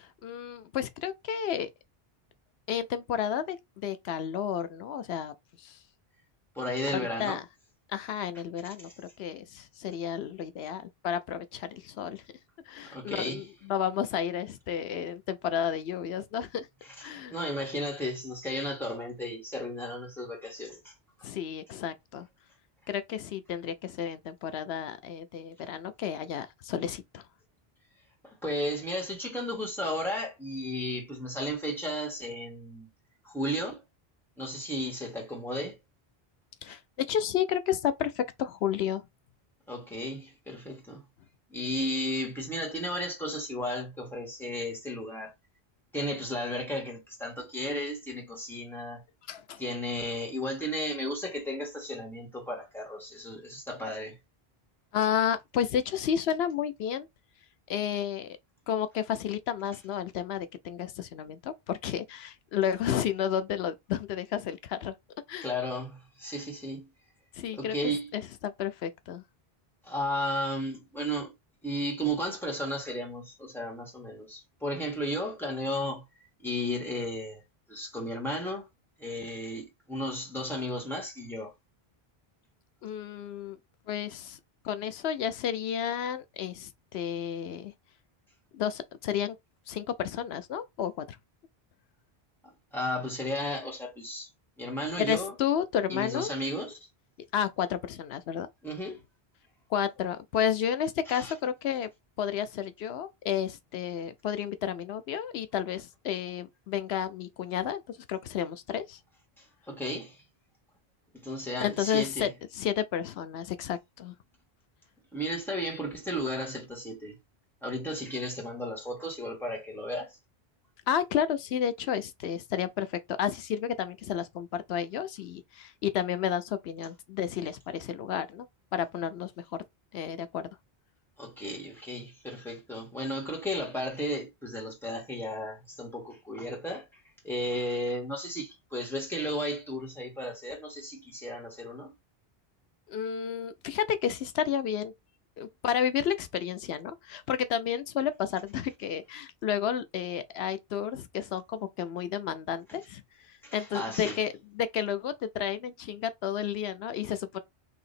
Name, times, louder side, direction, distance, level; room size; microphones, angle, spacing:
voice 1, 0.0-1.7 2.7-5.8 6.9-7.4 7.9-12.2 12.7-16.7 17.0-17.3 21.2-22.3 22.9-27.2 36.6-39.0 49.3-49.6 54.9-57.1 57.7-58.4 58.7-64.9 65.3-65.5 67.3-67.7 68.1-69.2 82.8-83.6 83.9-84.4 84.6-87.7 88.5-89.4 89.7-91.2 95.0-96.3 97.3-98.5 99.7-101.9 102.2-109.0 111.6-114.1 120.9-128.5 128.7-129.6 129.9-130.5 142.9-144.9 145.4-153.0 153.3-157.4, left 9 dB, 90° left, 0.8 m, -31 dB
voice 2, 6.6-7.4 12.8-13.5 17.0-20.9 28.2-32.9 33.2-33.8 34.4-35.8 36.7-36.8 39.7-41.0 41.5-45.3 45.9-49.0 49.6-54.2 65.4-66.9 67.5-68.1 69.8-71.3 71.6-76.0 76.4-77.4 77.7-78.7 79.0-81.5 92.7-94.3 94.6-95.3 95.9-96.9 98.6-99.0 101.1-101.3 109.4-110.2 111.1-112.3 115.1-117.2 117.6-120.2 131.2-141.9 152.7-152.8 153.4-154.2, equal, ahead, 1.7 m, -34 dB
3.4 x 2.8 x 4.1 m
omnidirectional pair, 1.0 m